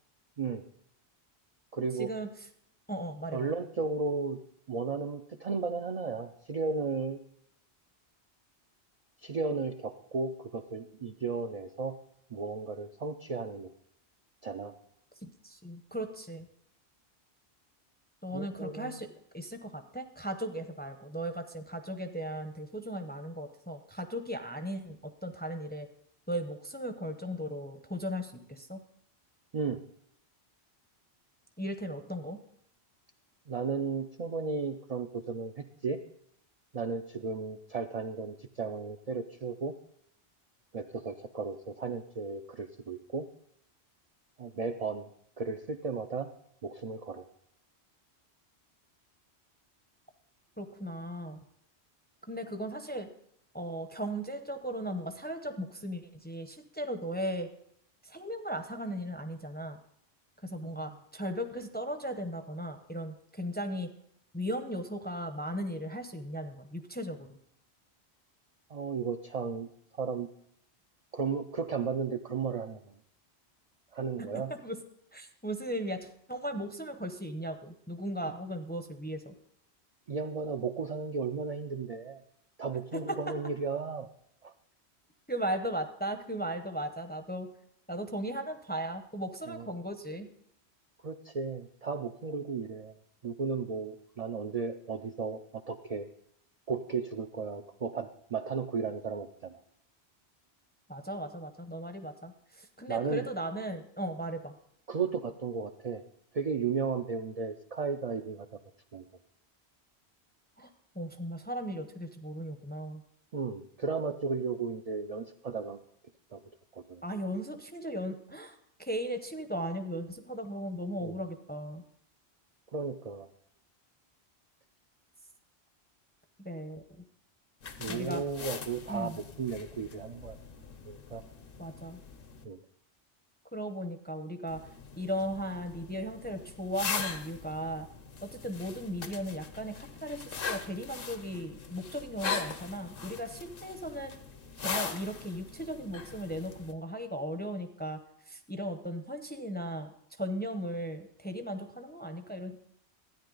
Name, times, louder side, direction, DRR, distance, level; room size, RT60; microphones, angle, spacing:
voice 1, 1.7-2.1 3.3-4.4 4.7-7.2 9.2-12.0 12.3-13.7 14.4-14.7 18.3-19.0 29.5-29.8 33.5-36.0 36.7-39.7 40.7-43.3 44.4-45.1 45.4-46.3 46.6-47.2 60.7-60.9 68.7-69.7 70.0-70.3 71.1-72.8 73.9-74.5 80.1-82.2 82.6-84.1 84.4-84.5 89.5-89.7 91.0-92.9 93.2-96.1 96.7-99.6 102.9-103.2 104.9-106.0 106.3-108.5 108.9-109.1 113.3-115.8 116.3-116.4 116.7-117.0 121.0-121.2 122.7-123.3 127.8-130.4 130.9-131.2 132.4-132.6, right 5 dB, 50° right, 5 dB, 0.5 m, -34 dB
voice 2, 2.9-3.5 15.2-16.5 18.2-19.1 19.3-25.9 26.3-28.8 31.6-32.4 50.6-51.4 52.3-53.1 53.5-57.5 58.0-59.8 60.4-63.9 64.3-67.3 74.2-74.8 75.1-79.3 82.9-83.3 85.3-87.5 87.9-90.3 100.9-104.5 110.6-113.0 117.0-121.8 126.4-126.8 127.9-128.2 128.9-129.2 131.6-132.0 133.5-134.6 135.0-137.9 138.2-144.1 144.6-148.0 148.3-152.6, equal, 10° left, 7 dB, 0.6 m, -37 dB
sound 1, 127.6-132.4 134.5-146.7, left 5 dB, 60° left, 0.9 m, -40 dB
13.0 x 9.6 x 3.9 m, 0.70 s
omnidirectional pair, 1.1 m